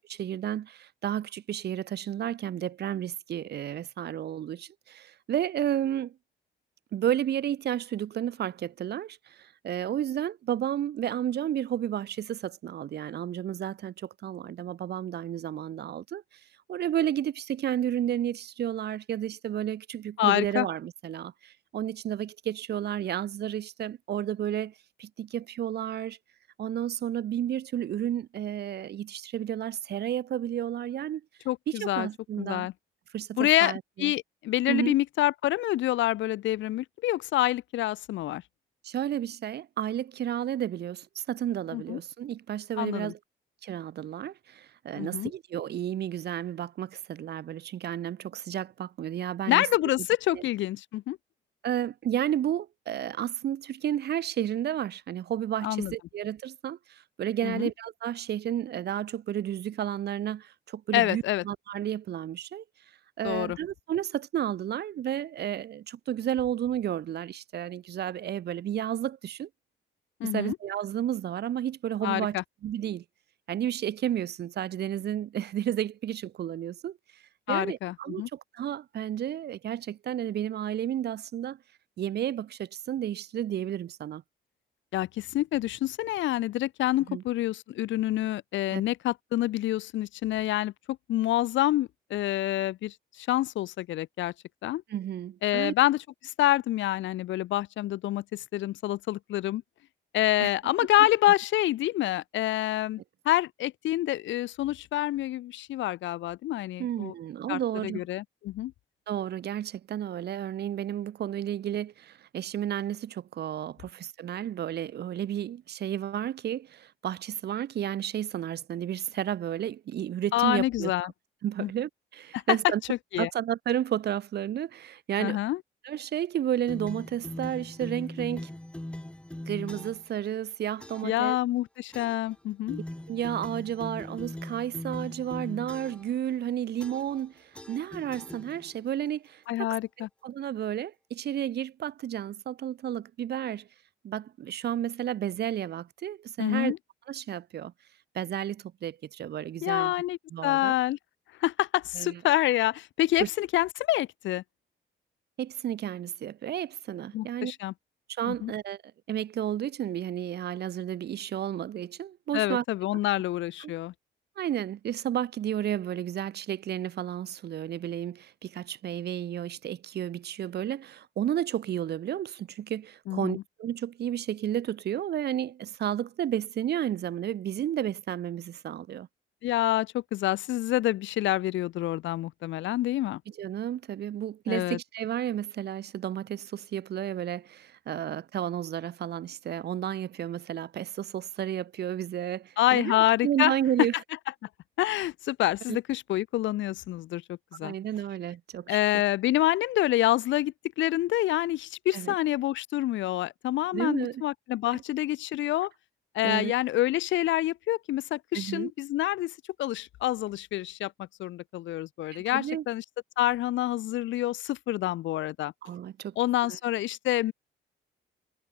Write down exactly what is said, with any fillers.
bir şehirden daha küçük bir şehre taşındılarken deprem riski, eee, vs. olduğu için ve, emm, böyle bir yere ihtiyaç duyduklarını fark ettiler. Eee, o yüzden babam ve amcam bir hobi bahçesi satın aldı. Yani amcamın zaten çoktan vardı ama babam da aynı zamanda aldı. Oraya böyle gidip, işte, kendi ürünlerini yetiştiriyorlar ya da, işte, böyle küçük bir kulübeleri Harika. var mesela. Onun içinde vakit geçiriyorlar. Yazları, işte, orada böyle piknik yapıyorlar. Ondan sonra bin bir türlü ürün, eee, yetiştirebiliyorlar, sera yapabiliyorlar. Yani Çok birçok güzel, çok aslında güzel. fırsata Buraya sahipler. bir Hı belirli hı. bir miktar para mı ödüyorlar böyle devre mülk gibi yoksa aylık kirası mı var? Şöyle bir şey, aylık kiralayabiliyorsun, satın da Hı hı. alabiliyorsun. İlk başta böyle biraz Anladım. kiraladılar. Hı Eee, nasıl hı. gidiyor, iyi mi, güzel mi bakmak istediler böyle. Çünkü annem çok sıcak bakmıyordu. "Ya, ben nasıl Nerede burası? Çok ilginç. Hı hı. Eee, yani, bu, eee, aslında Türkiye'nin her şehrinde var. Hani, hobi bahçesi Anladım. yaratırsan böyle Hı genelde hı. biraz daha şehrin, eee, daha çok böyle düzlük alanlarına çok böyle Evet, büyük evet. alanlarda yapılan bir şey. Eee, Doğru. daha sonra satın aldılar ve, eee, çok da güzel olduğunu gördüler. İşte, hani, güzel bir ev, böyle bir yazlık düşün. Hı Mesela hı. bizim yazlığımız da var ama hiç böyle hobi Harika. bahçesi gibi değil. Yani, bir şey ekemiyorsun. Sadece denizin denize gitmek için kullanıyorsun. Yani, Harika. Hı ama hı. çok daha bence, eee, gerçekten, hani, benim ailemin de aslında yemeğe bakış açısını değiştirdi diyebilirim sana. Ya, kesinlikle düşünsene, yani, direkt kendin Hı hı. koparıyorsun ürününü, eee, Evet. ne kattığını biliyorsun içine. Yani, çok muazzam, eee, bir şans olsa gerek gerçekten. Hı hı. Eee, Aynen. ben de çok isterdim, yani, hani, böyle bahçemde domateslerim, salatalıklarım. Eee, ama galiba şey değil mi, emm, Evet. her ektiğin de, eee, sonuç vermiyor gibi bir şey var galiba, değil mi? Hani, o Hımm, o şartlara doğru. göre. Hı hı. Doğru, gerçekten öyle. Örneğin benim bu konuyla ilgili eşimin annesi çok, ooo, profesyonel. Böyle, öyle bir şeyi var ki, bahçesi var ki, yani, şey sanarsın, hani, bir sera böyle, iii, üretim A, ne yapıyor güzel. Hı hı. böyle ve sana Çok iyi. sana atarım fotoğraflarını. Hı Yani, hı. her şey ki böyle, hani, domatesler, işte, renk renk kırmızı, sarı, siyah domates. Ya, muhteşem. Hı hı. Zeytinyağı ağacı var, ondan sonra kayısı ağacı var, nar, gül, hani, limon, ne ararsan her şey. Böyle, hani, Ay, tak sepet harika. odana böyle, içeriye gir, patlıcan, salatalık, biber. Bak, şu an mesela bezelye vakti. Hı Mesela her hı. bana şey yapıyor, bezelye toplayıp getiriyor böyle güzel Ya, ne orada. güzel. Evet. Süper ya. Peki hepsini kendisi mi ekti? Hepsini kendisi yapıyor, hepsini. Yani, Muhteşem. şu Hı an, hı. eee, emekli olduğu için bir, hani, hâlihazırda bir işi olmadığı için boş Evet, vakti tabii var. onlarla uğraşıyor. Aynen. Eee, sabah gidiyor oraya böyle güzel çileklerini falan suluyor. Ne bileyim, birkaç meyve yiyor, işte, ekiyor, biçiyor böyle. Ona da çok iyi oluyor biliyor musun? Çünkü Hı hı. kondisyonunu çok iyi bir şekilde tutuyor ve, hani, e, sağlıklı da besleniyor aynı zamanda ve bizim de beslenmemizi sağlıyor. Ya, çok güzel. Size de bir şeyler veriyordur oradan muhtemelen, değil mi? Tabii canım, tabii. Bu klasik Evet. şey var ya mesela, işte, domates sosu yapılıyor ya böyle, eee, kavanozlara falan, işte, ondan yapıyor mesela. Pesto sosları yapıyor bize. Hani, Ay, her şey harika. ondan geliyor. Süper. Siz de Evet. kış boyu kullanıyorsunuzdur. Çok güzel. Aynen öyle, çok şükür. Eee, benim annem de öyle yazlığa gittiklerinde, yani, hiçbir Evet. saniye boş durmuyor. Değil Tamamen mi? bütün vaktini bahçede geçiriyor. Eee, Evet. yani, öyle şeyler yapıyor ki mesela Hı hı. kışın biz neredeyse çok alış az alışveriş yapmak zorunda kalıyoruz böyle. E, tabii. Gerçekten, işte, tarhana hazırlıyor sıfırdan bu arada. A, çok Ondan güzel. sonra, işte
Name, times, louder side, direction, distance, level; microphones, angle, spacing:
voice 1, 0.1-6.1 6.9-16.2 16.7-24.7 25.0-26.2 26.6-31.2 31.7-32.7 33.1-34.1 34.7-35.0 38.8-43.2 43.6-49.7 50.3-50.4 51.6-62.6 63.2-69.5 70.2-73.0 73.5-77.0 77.5-81.6 82.0-84.2 87.1-87.2 88.7-88.8 94.9-95.7 100.4-100.5 106.8-108.0 109.1-120.9 121.4-122.8 123.2-125.4 125.8-128.5 129.5-131.4 133.1-139.7 140.0-143.7 144.0-146.7 147.1-147.7 148.1-149.9 150.3-150.7 151.9-152.2 153.2-153.3 155.4-157.5 158.1-158.8 159.1-162.6 163.6-163.7 164.4-179.1 183.4-193.9 195.7-195.8 197.6-198.8 201.9-202.1 203.7-204.2 204.7-204.8 206.2-206.5 208.3-208.7 212.3-212.6 215.6-216.2, right 11 dB, 55° right, 0.7 m, -32 dB
voice 2, 20.2-20.7 31.5-32.1 32.4-32.7 33.4-38.4 41.7-42.0 42.8-43.1 45.0-45.3 49.5-51.2 55.6-55.9 57.4-57.7 60.9-61.4 63.2-63.6 70.2-70.6 72.0-72.4 77.5-78.3 84.9-94.3 94.6-94.8 95.4-99.6 100.1-103.0 103.3-107.1 107.5-108.7 120.3-121.1 121.6-121.7 122.3-122.4 122.9-123.3 125.2-125.6 131.0-132.8 139.5-140.1 146.4-146.8 149.6-151.0 151.4-154.4 157.1-157.7 158.3-158.5 162.3-163.9 173.1-173.4 179.4-183.2 184.5-184.8 192.6-193.5 194.8-197.7 198.7-205.7 206.1-209.3 209.6-212.8 213.2-215.5 216.2-217.3, left 15 dB, 75° left, 0.5 m, -27 dB
sound 1, 126.7-130.1 130.8-131.2 131.9-132.3 132.7-136.1 136.8-137.2 137.5-138.9, left 1 dB, 5° left, 1.5 m, -40 dB
cardioid pair, 90°, 20 cm